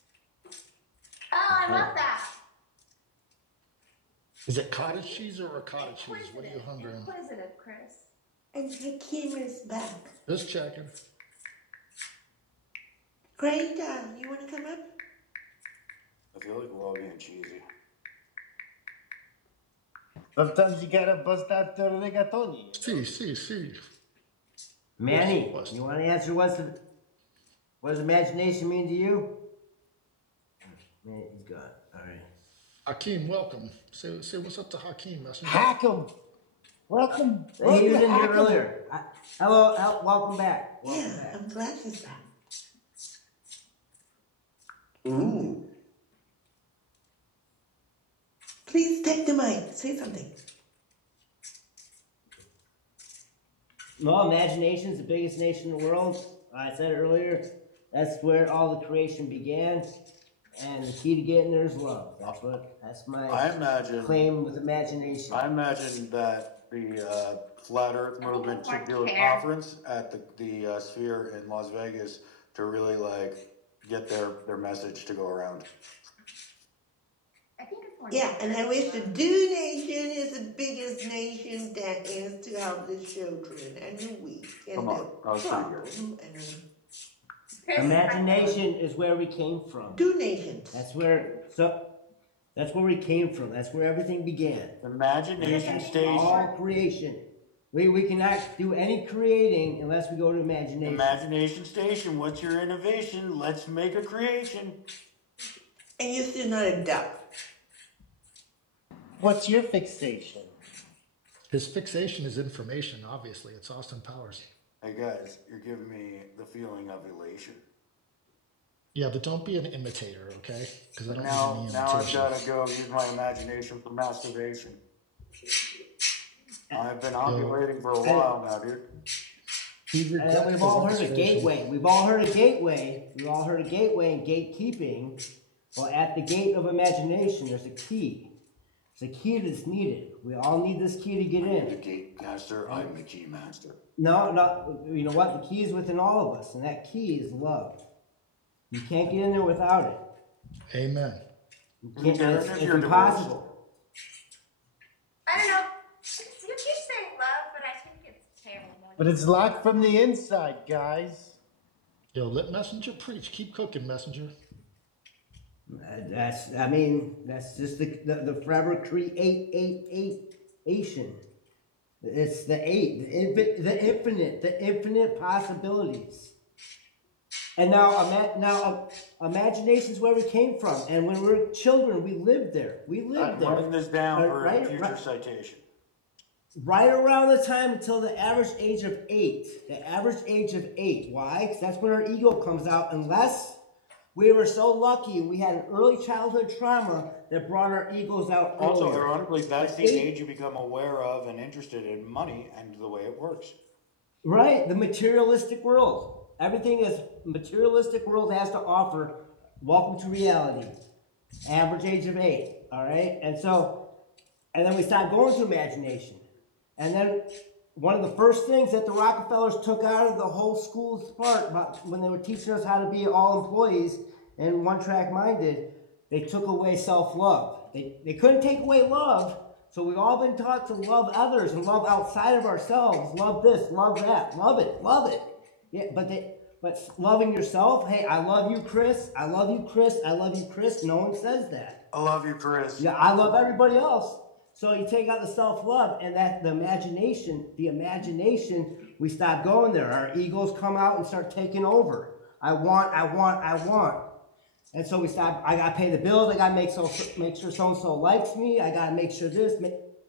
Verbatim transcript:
Oh, I love that. Is it cottage cheese or ricotta cheese? What are you hungry? Inquisitive, Chris. And Shakira's back. Just checking. Great, uh, you want to come up? I feel like we're all getting cheesy. Sometimes you gotta bust out the rigatoni. Si, si, si. Manny, you want to answer what's the, what does imagination mean to you? Man, he's gone. All right. Hakeem, welcome. Say, say what's up to Hakeem. Hakeem. Welcome. Hey, he was in here earlier. I, hello, hello, welcome back. Welcome yeah, back. I'm glad he's back. Ooh. Please take the mic. Say something. No, imagination's the biggest nation in the world. I said it earlier. That's where all the creation began. And the key to getting there is love. That's what. That's my I imagine, claim with imagination. I imagine that the uh, Flat Earth Movement should do a conference at the, the uh, Sphere in Las Vegas to really like get their, their message to go around. I think it's more yeah, and I wish the Do Nation is the biggest nation that is to help the children and the weak and Come on. the problem. Imagination is where we came from. Do nations. That's where so that's where we came from. That's where everything began. Imagination station. All creation. We we cannot do any creating unless we go to imagination. Imagination station. What's your innovation? Let's make a creation. And you're still not a duck. What's your fixation? His fixation is information, obviously. It's Austin Powers. Hey guys, you're giving me the feeling of elation. Yeah, but don't be an imitator, okay? Because I don't now, need any now I've got to go use my imagination for masturbation. I've been ovulating for a while now, dude. Uh, we've all heard of gateway. We've all heard of gateway. We've all heard of gateway and gatekeeping. Well, at the gate of imagination, there's a key. There's a key that's needed. We all need this key to get in. I'm the gate master. I'm the key master. No, no. You know what? The key is within all of us, and that key is love. You can't get in there without it. Amen. You can't, it's it's impossible. I don't know. You keep saying love, but I think it's terrible. But it's locked from the inside, guys. Yo, let Messenger preach. Keep cooking, Messenger. Uh, that's, I mean, that's just the, the, the forever create, eight, eight, Asian. It's the eight, the infinite, the infinite, the infinite possibilities. And now, ima- now, uh, imagination is where we came from. And when we were children, we lived there. We lived I'm there. I'm writing this down uh, for right, a future right, citation. Right around the time until the average age of eight. The average age of eight. Why? Because that's when our ego comes out. Unless we were so lucky we had an early childhood trauma that brought our egos out earlier. Also, ironically, that's the age you become aware of and interested in money and the way it works. Right. The materialistic world. Everything is materialistic world has to offer. Welcome to reality. Average age of eight. All right. And so, and then we stopped going to imagination. And then one of the first things that the Rockefellers took out of the whole school's part about when they were teaching us how to be all employees and one-track minded, they took away self-love. They, they couldn't take away love. So we've all been taught to love others and love outside of ourselves. Love this, love that, love it, love it. Yeah, but they, but loving yourself, hey, I love you, Chris. I love you, Chris. I love you, Chris. No one says that. I love you, Chris. Yeah, I love everybody else. So you take out the self-love and that the imagination, the imagination, we stop going there. Our egos come out and start taking over. I want, I want, I want. And so we stop, I gotta pay the bills, I gotta make so make sure so-and-so likes me, I gotta make sure this, make,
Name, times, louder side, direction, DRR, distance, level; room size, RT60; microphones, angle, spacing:
voice 1, 1.2-2.4 4.4-4.5 5.1-5.2 5.8-7.8 8.7-8.8 9.8-9.9 12.0-12.1 24.6-24.7 30.6-30.7 37.1-37.2 39.2-39.4 40.3-40.4 40.9-41.1 41.9-42.0 42.5-42.7 43.0-43.2 43.5-43.6 48.4-48.5 51.4-51.5 51.8-51.9 53.0-53.2 53.8-54.0 55.3-55.4 55.8-56.3 59.6-60.0 60.5-61.1 65.8-66.0 67.1-67.2 68.3-69.4 74.1-74.2 75.6-76.0 76.3-76.5 77.7-78.1 78.4-78.6 78.9-79.0 81.0-81.1 81.5-81.7 82.0-82.2 82.5-82.7 83.0-83.1 83.6-83.7 84.0-84.1 84.4-84.6 85.3-85.5 85.9-86.0 86.3-86.6 86.9-87.1 87.5-88.4 91.1-91.2 95.4-96.5 98.3-98.5 101.9-102.0 104.9-105.0 105.4-105.6 106.9-107.0 107.3-107.9 109.2-109.4 110.6-110.8 117.5-117.6 120.5-120.7 121.3-123.1 124.2-124.3 125.4-126.6 127.0-127.1 128.0-128.1 129.1-130.0 130.3-130.7 131.9-132.4 133.2-133.7 134.9-135.3 135.7-135.9 136.3-136.4 137.8-137.9 141.4-141.5 145.1-145.2 145.9-146.0 147.3-147.4 148.7-148.8 152.1-152.3 152.5-152.6 153.9-154.2 155.3-155.6 156.0-158.9 159.5-159.6 175.4-175.5 176.6-176.8 177.3-177.5 177.9-178.1 178.5-178.6 178.9-179.0 179.7-179.9 180.6-180.9 199.9-200.0 210.1-210.3 211.3-211.6 214.7-214.8 215.3-215.4 216.8-216.9 217.3-217.4 221.2-221.4 222.3-222.5 240.3-240.4 240.8-240.9 248.0-248.1 248.8-248.9 256.8-257.2 257.5-257.6 259.1-259.2, left 3 dB, 25° left, 2 dB, 1.7 m, -35 dB
voice 2, 4.5-7.1 10.3-11.0 22.7-23.9 25.1-25.9 32.5-35.6 111.5-114.5 118.9-122.3 127.3-127.6 129.9-131.6 150.7-151.2 162.1-164.4, right 5 dB, 35° right, 9 dB, 0.7 m, -33 dB
voice 3, 8.5-9.9 13.4-14.8 40.8-42.2 45.0-45.6 48.7-50.3 78.1-85.0 85.4-86.6 87.8-88.0 88.4-88.5 89.9-90.8 106.0-107.1, right 1 dB, ahead, -2 dB, 2.9 m, -30 dB
voice 4, 16.3-17.7 62.2-62.4 63.3-64.3 65.3-66.5 66.7-73.4 73.8-75.6 84.8-85.8 94.8-96.4 100.8-104.7 114.8-117.6 121.1-124.7 126.7-128.8 141.4-143.8 152.0-153.2 183.3-185.6 198.6-203.5 241.9-242.8, left 8 dB, 90° left, 8 dB, 1.2 m, -30 dB
voice 5, 20.4-22.6 35.4-36.0 36.9-38.5 109.2-110.5 159.0-161.2 183.2-183.3, left 8 dB, 65° left, 10 dB, 0.6 m, -24 dB
voice 6, 25.0-25.5 25.7-26.7 27.8-29.2 31.0-32.2 37.1-37.2 37.6-39.0 39.4-41.3 54.0-56.1 56.5-57.4 57.9-59.8 60.5-63.4 64.1-65.4 87.8-89.9 90.7-91.7 92.6-94.7 95.4-95.8 96.1-97.2 97.7-101.0 126.7-126.8 128.0-128.2 130.2-135.1 135.8-137.6 137.9-138.1 139.1-141.7 142.7-142.9 144.0-147.7 148.7-149.9 152.0-153.4 165.7-170.1 170.7-171.1 172.0-176.0 177.6-178.8 179.2-183.6 184.1-184.9 186.6-189.3 189.7-193.5 194.2-197.0 197.3-199.0 199.6-200.0 204.2-206.0 206.4-209.1 209.6-210.7 211.4-212.4 212.7-213.7 214.5-216.1 216.8-217.2 217.8-224.0 224.4-225.6 226.1-227.4 227.7-229.3 229.8-235.2 235.7-236.2 236.6-241.7 242.8-244.1 244.6-248.7 249.0-252.0 252.4-253.9 254.7-259.7, left 4 dB, 40° left, 5 dB, 1.5 m, -24 dB
12.5 x 4.6 x 7.7 m, 0.79 s
wide cardioid pair, 180°, 42 cm